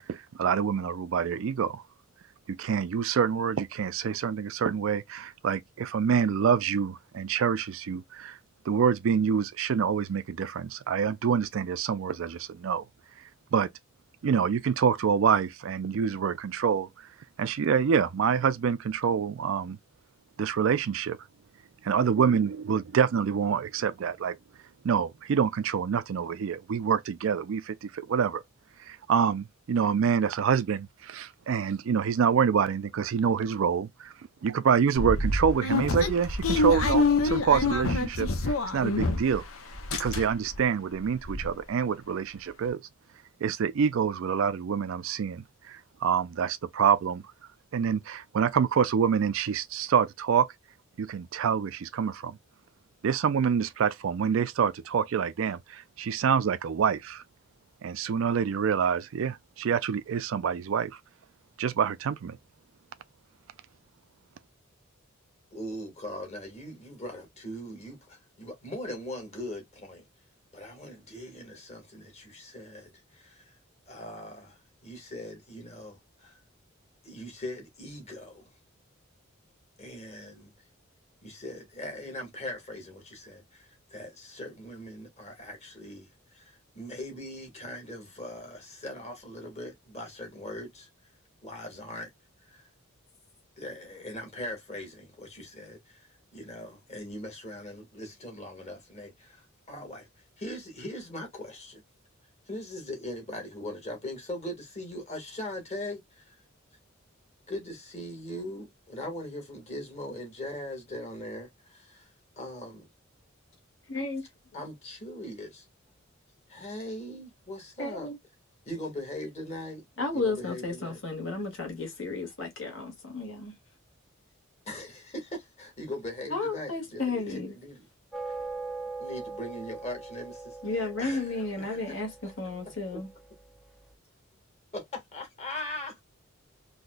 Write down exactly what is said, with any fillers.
A lot of women are ruled by their ego. You can't use certain words. You can't say certain things a certain way. Like if a man loves you and cherishes you, the words being used shouldn't always make a difference. I do understand there's some words that are just a no. But, you know, you can talk to a wife and use the word control. And she, uh, yeah, my husband control um, this relationship. And other women will definitely won't accept that. Like, no, he don't control nothing over here. We work together. We fifty-fifty, whatever. Um, you know, a man that's a husband and, you know, he's not worried about anything because he know his role. You could probably use the word control with him. And he's like, yeah, she controls some parts of the relationship. It's not a big deal because they understand what they mean to each other and what the relationship is. It's the egos with a lot of the women I'm seeing. Um, that's the problem. And then when I come across a woman and she starts to talk, you can tell where she's coming from. There's some women on this platform, when they start to talk, you're like, damn, she sounds like a wife. And sooner or later you realize, yeah, she actually is somebody's wife just by her temperament. Ooh, Carl, now you, you brought up two, you, you brought more than one good point, but I want to dig into something that you said. Uh, you said, you know, you said ego. And you said, and I'm paraphrasing what you said, that certain women are actually maybe kind of uh, set off a little bit by certain words. Wives aren't. And I'm paraphrasing what you said, you know, and you mess around and listen to them long enough and they are wife. Here's, here's my question. And this is to anybody who want to jump in. So good to see you, Ashante. Good to see you. And I want to hear from Gizmo and Jazz down there. Um, hey. I'm curious. Hey, what's hey. up? You gonna behave tonight? I was gonna, gonna say something funny, but I'm gonna try to get serious like y'all. So yeah. You gonna behave I'll tonight? You need, you need to bring in your arch nemesis. Yeah, bring him in. I've been asking for him too.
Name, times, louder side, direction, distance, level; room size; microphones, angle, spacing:
voice 1, 0.1-1.8 2.5-8.4 8.7-12.8 13.5-13.7 14.2-16.9 17.4-19.8 20.4-21.2 21.8-24.4 24.8-28.4 28.9-34.1 34.4-39.4 39.9-42.8 43.4-47.2 47.7-50.5 51.0-52.4 53.0-57.2 57.8-60.9 61.6-62.4, right 7 dB, 70° right, 0.4 m, -26 dB
sound 1, 35.0-39.4 39.7-40.6 41.0-41.1 41.2-41.5, left 2 dB, 85° left, 0.8 m, -26 dB
voice 2, 65.5-70.0 70.5-73.5 73.9-76.4 77.0-78.5 79.8-80.5 81.2-82.8 83.3-90.9 91.4-92.1 93.6-100.1 100.4-101.8 102.5-106.4 107.5-111.7 112.4-112.9 114.5-115.6 116.5-118.1 118.6-119.8 120.1-121.0 124.7-127.8 128.2-128.3 129.0-132.0 132.9-133.0 134.7-136.0, left 1 dB, 30° left, 1.6 m, -40 dB
voice 3, 113.9-114.3 114.8-115.0 117.8-118.2 120.0-123.5 126.3-127.5 130.6-133.1, left 3 dB, 65° left, 1.8 m, -33 dB
sound 2, 128.1-133.6, right 3 dB, ahead, 0.6 m, -41 dB
4.0 x 2.8 x 2.2 m
head